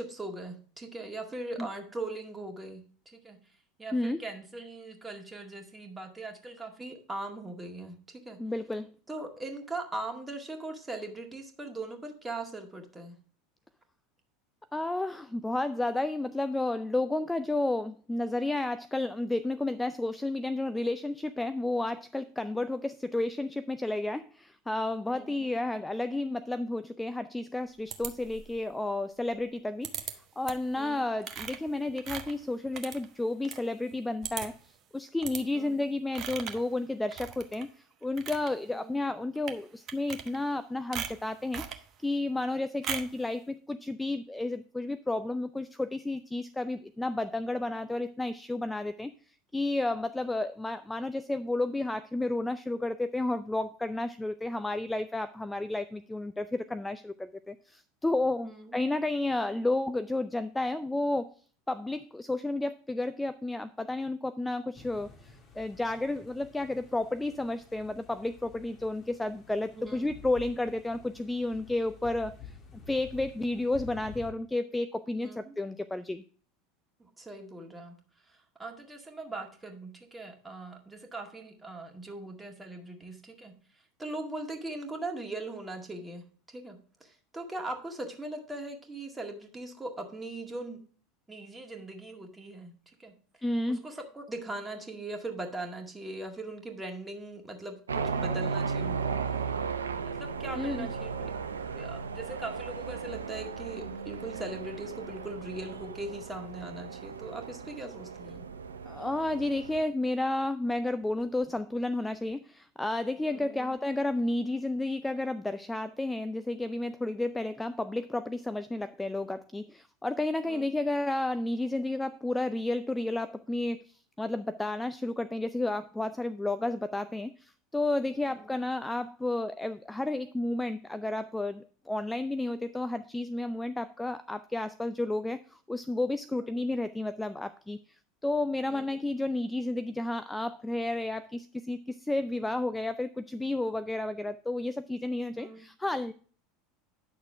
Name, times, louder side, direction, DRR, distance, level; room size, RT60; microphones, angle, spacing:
voice 1, 0.0-3.4 3.8-8.4 9.1-13.2 25.0-25.3 30.8-31.1 35.5-35.9 38.7-39.0 58.4-58.8 69.7-70.1 75.2-75.5 77.0-78.0 78.3-90.8 91.3-93.1 93.7-99.2 100.0-101.3 101.7-108.5 113.3-113.7 120.5-120.7 128.3-128.5 136.4-136.7 138.7-139.0 145.4-145.6, right 2 dB, 10° right, 3 dB, 1.9 m, -40 dB
voice 2, 8.4-8.9 14.7-34.6 34.9-37.7 38.0-49.1 49.5-61.3 61.7-72.5 72.9-76.2 93.4-93.8 100.6-100.9 108.8-137.8 138.2-146.1, left 2 dB, 10° left, 12 dB, 0.4 m, -32 dB
sound 1, 27.9-28.6 29.8-30.1 30.5-30.7 31.2-33.6 33.9-34.0 34.2-34.7 35.2-35.4 36.1-36.7 37.1-37.7 38.0-38.5 39.4-39.6 39.9-40.6 40.9-41.8 42.8-43.2, right 8 dB, 40° right, 1.0 m, -38 dB
sound 2, 64.7-74.3, left 5 dB, 30° left, 2.2 m, -51 dB
sound 3, 97.9-109.8, right 5 dB, 75° right, 0.6 m, -36 dB
9.7 x 6.6 x 3.6 m, 0.43 s
figure-of-eight pair, 75°, 0 cm